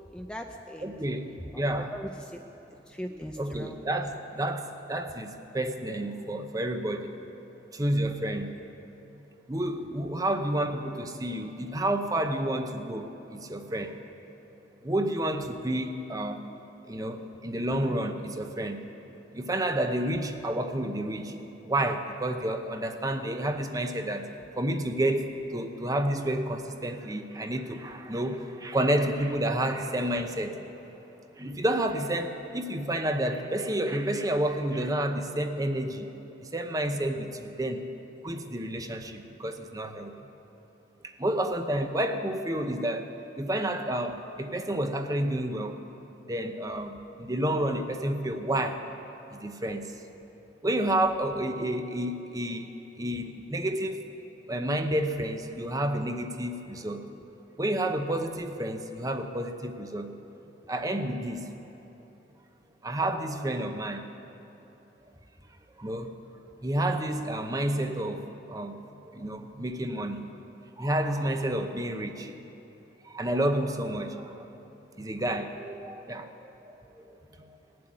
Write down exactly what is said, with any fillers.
In that state, Okay, allow me yeah. to say a few things to Okay, round up. that's that's that is personal for for everybody. Choose your friend. Who, who how do you want people to see you? The- How far do you want to go? It's your friend. Who do you want to be? Uh, you know, in the long run, it's your friend. You find out that the rich are working with the rich. Why? Because they understand, they have this mindset that for me to get to, to have this way consistently, I need to, you know, connect with people that have the same mindset. If you don't have the same, if you find out that the person you're, the person you're working with does not have the same energy, the same mindset with you, then quit the relationship because it's not healthy. Most often time, why people fail is that you find out um, a person was actually doing well, then um, in the long run, the person fail. Why? It's the friends. When you have a, a, a, a, a, a negative uh, minded friends, you have a negative result. When you have a positive friends, you have a positive result. I end with this. I have this friend of mine. You know, he has this uh, mindset of, of you know making money. He has this mindset of being rich, and I love him so much. He's a guy. Yeah.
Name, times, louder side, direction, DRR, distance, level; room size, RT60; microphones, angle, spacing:
voice 1, 0.1-1.0 1.5-2.4 2.9-3.8, equal, 5° left, 3 dB, 0.5 m, -40 dB
voice 2, 0.8-1.3 1.5-1.9 3.4-7.2 7.7-8.6 9.5-14.0 14.8-16.4 16.9-18.8 19.3-21.4 21.6-24.3 24.6-30.6 31.4-36.1 36.4-37.9 38.2-40.1 41.0-43.1 43.4-45.8 46.3-48.8 49.3-49.9 50.6-52.7 53.0-54.1 54.5-57.0 57.6-60.1 60.7-61.5 62.8-64.0 65.8-66.2 66.6-68.8 69.1-70.3 70.8-72.3 73.0-74.5 75.0-77.6, right 1 dB, 20° right, 6 dB, 0.8 m, -30 dB
18.5 x 7.8 x 9.6 m, 3.0 s
head